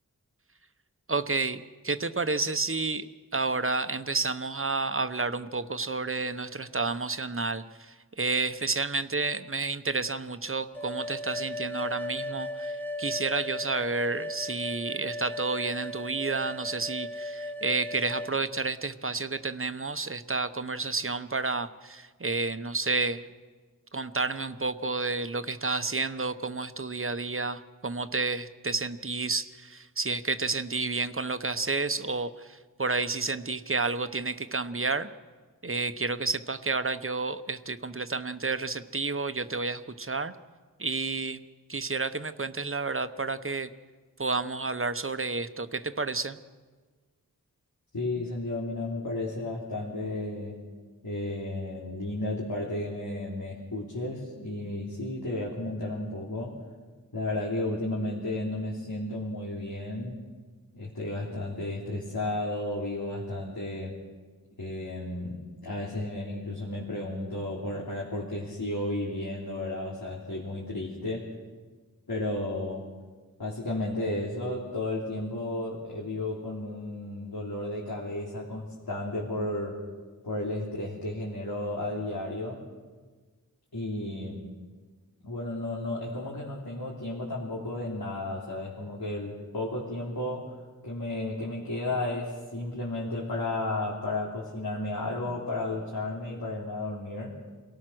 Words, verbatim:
Ok, ¿qué te parece si ahora empezamos a hablar un poco sobre nuestro estado emocional? Eh, especialmente me interesa mucho cómo te estás sintiendo ahora mismo. Quisiera yo saber si está todo bien en tu vida. No sé si eh, querés aprovechar este espacio que tenemos, esta conversación para, eh, no sé, contarme un poco de lo que estás haciendo, cómo es tu día a día, cómo te, te sentís, si es que te sentís bien con lo que haces o por ahí si sentís que algo tiene que cambiar. Eh, quiero que sepas que ahora yo estoy completamente receptivo, yo te voy a escuchar y quisiera que me cuentes la verdad para que podamos hablar sobre esto. ¿Qué te parece? Sí, Santiago, mira, me parece bastante eh, linda de tu parte que me, me escuches y sí, te voy a comentar un poco. La verdad que últimamente no me siento muy bien, estoy bastante estresado, vivo bastante, eh, a veces me- incluso me pregunto por, para por qué sigo viviendo, ¿verdad? O sea, estoy muy triste. Pero básicamente eso, todo el tiempo eh, vivo con un dolor de cabeza constante por, por el estrés que genero a diario. Y bueno, no, no, es como que no tengo tiempo tampoco de nada, o sea, es como que el poco tiempo que me, que me queda es simplemente para, para cocinarme algo, para ducharme y para irme a dormir.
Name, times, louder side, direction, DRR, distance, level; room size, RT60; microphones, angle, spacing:
voice 1, 1.1-23.3 23.9-35.1 35.6-40.3 40.8-41.4 41.7-43.7 44.2-46.4, right 3 dB, 35° right, 11 dB, 1.0 m, -30 dB
sound 1, 10.7-18.3, left 1 dB, 5° left, 1.4 m, -36 dB
voice 2, 47.9-50.6 51.0-56.6 57.1-60.2 60.7-63.9 64.6-71.3 72.1-72.8 73.4-79.8 80.2-82.6 83.7-84.5 85.2-90.5 90.8-97.3, left 2 dB, 90° left, -5 dB, 3.4 m, -33 dB
28.5 x 18.0 x 6.3 m, 1.4 s
wide cardioid pair, 70°, 35 cm